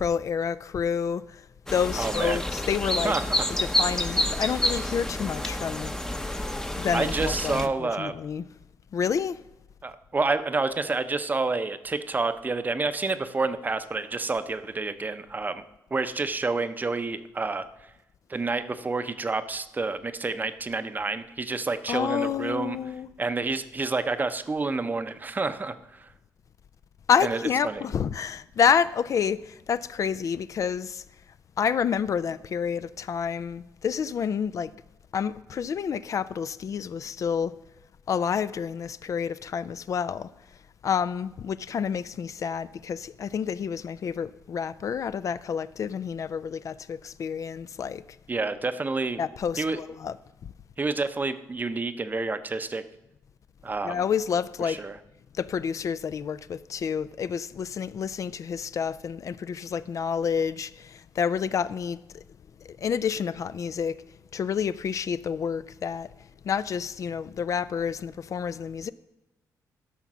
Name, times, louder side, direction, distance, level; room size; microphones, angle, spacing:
voice 1, 0.0-1.4 1.7-3.1 3.8-5.9 6.3-8.4 8.9-9.4 21.9-23.1 27.1-31.0 31.6-34.7 35.1-37.5 38.1-40.3 40.8-48.0 49.2-50.2 53.8-54.9 55.3-62.2 62.6-64.0 64.3-66.1 66.4-68.9, left 7 dB, 50° left, 0.3 m, -29 dB
sound 1, 1.7-7.7, left 1 dB, 10° left, 0.7 m, -29 dB
voice 2, 2.0-2.5 3.0-3.5 6.9-8.1 9.8-15.6 15.9-17.7 18.3-22.8 23.2-26.1 27.2-27.4 27.6-27.8 48.3-49.2 49.6-49.8 50.8-52.8 53.6-54.0 54.6-55.0, right 3 dB, 25° right, 0.7 m, -29 dB
13.0 x 5.8 x 6.1 m
cardioid pair, 90°, 7 cm